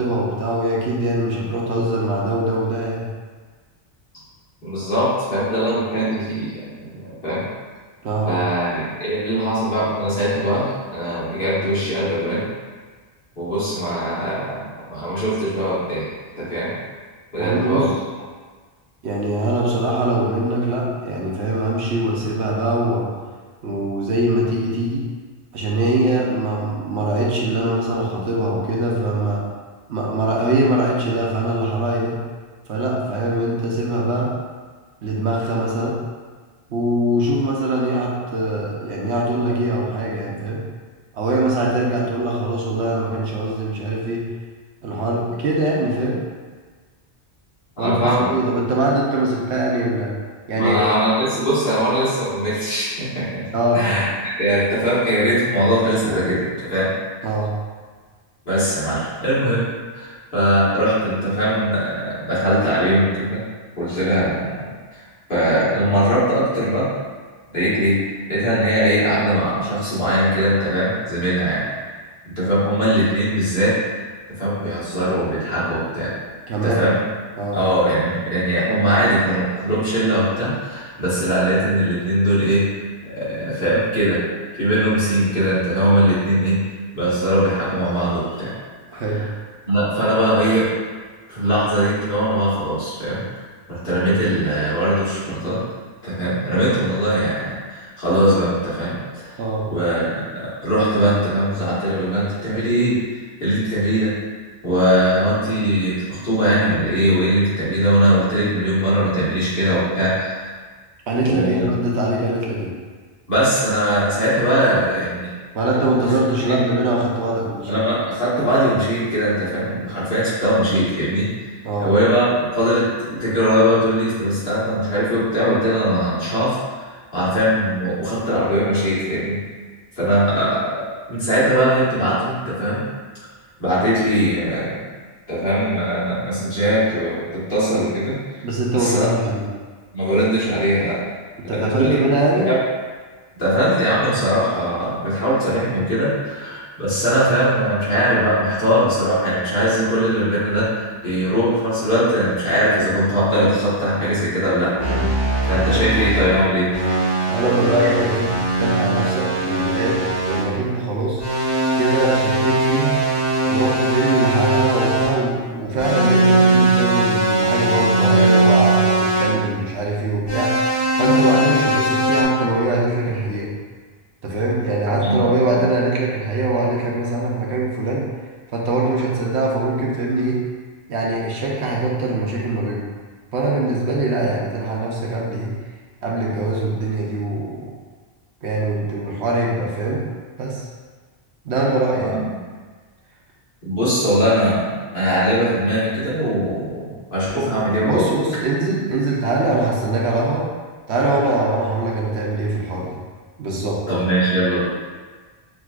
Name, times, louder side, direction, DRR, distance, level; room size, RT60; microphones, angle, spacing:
voice 1, 0.0-3.1 8.0-8.4 17.4-17.9 19.0-23.1 23.6-25.0 25.5-29.4 29.9-32.2 32.7-34.3 35.0-36.0 36.7-40.6 41.1-44.2 44.8-46.2 47.8-50.1 50.5-50.8 53.5-53.8 57.2-57.5 76.5-76.8 77.4-77.6 88.9-89.2 99.4-99.7 111.1-112.7 115.5-117.8 121.6-121.9 138.4-139.4 141.4-142.5 157.3-158.3 158.6-161.2 161.7-163.0 163.5-173.5 174.2-178.1 178.5-180.4 180.9-182.8 183.3-185.5 186.0-187.7 188.4-190.0 190.4-190.7 191.4-192.2 197.3-197.5 197.8-200.5 200.9-203.0 203.4-203.8, right 2 dB, 80° right, -2 dB, 1.1 m, -22 dB
voice 2, 4.6-7.4 8.3-12.5 13.4-14.6 14.9-16.1 16.4-16.8 17.3-17.9 47.8-48.3 50.6-53.4 53.7-56.9 58.4-59.6 59.9-63.4 63.8-64.6 64.9-65.0 65.3-66.9 67.5-68.0 68.3-71.6 72.2-73.8 74.3-76.1 76.6-77.0 77.5-82.7 83.0-84.3 84.5-86.6 86.9-88.5 88.9-89.3 89.7-90.7 91.3-93.2 93.7-95.6 96.0-99.4 99.7-103.0 103.4-104.2 104.6-110.5 111.2-111.7 113.3-115.3 116.5-116.6 117.7-121.3 121.8-129.4 130.0-132.8 133.6-134.8 135.3-139.2 139.9-141.0 141.4-142.1 142.4-142.6 143.3-156.7 175.0-175.2 175.5-175.6 192.1-192.2 193.6-198.0 203.9-204.7, equal, 55° left, -10 dB, 1.7 m, -20 dB
sound 1, 154.8-156.3 156.7-160.5 161.2-165.2 165.8-169.4 170.3-172.2, right 2 dB, 25° left, 1.3 m, -19 dB
6.1 x 2.9 x 2.4 m, 1.4 s
omnidirectional pair, 1.1 m